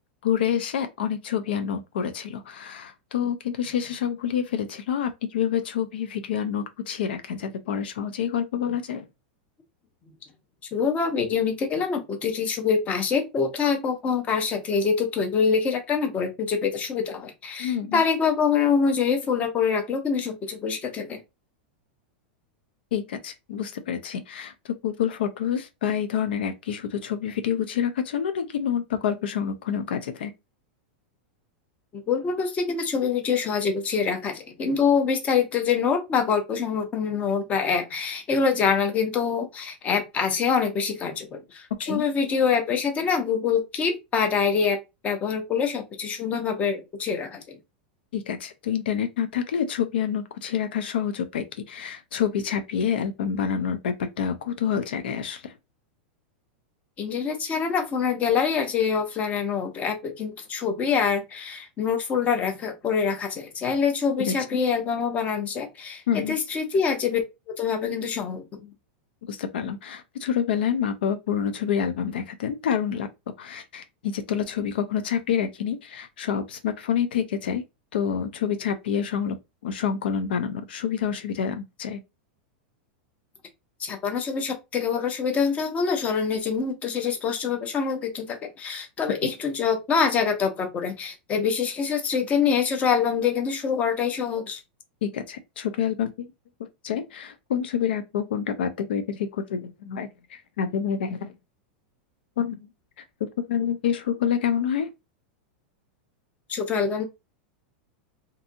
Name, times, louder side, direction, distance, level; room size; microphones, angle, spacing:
voice 1, 0.2-9.0 17.6-18.0 22.9-30.3 41.8-42.0 48.1-55.5 64.2-64.6 66.1-66.4 69.2-73.1 73.4-77.6 77.9-79.4 79.6-82.0 95.0-96.3 96.8-101.3 102.4-102.7 103.2-104.9, left 8 dB, 85° left, 0.4 m, -27 dB
voice 2, 10.7-21.2 31.9-44.8 45.0-47.6 57.0-66.0 66.3-67.2 67.6-68.7 83.8-94.6 106.5-107.0, left 6 dB, 25° left, 0.7 m, -25 dB
2.6 x 2.6 x 2.5 m
supercardioid pair, 130°, 5 cm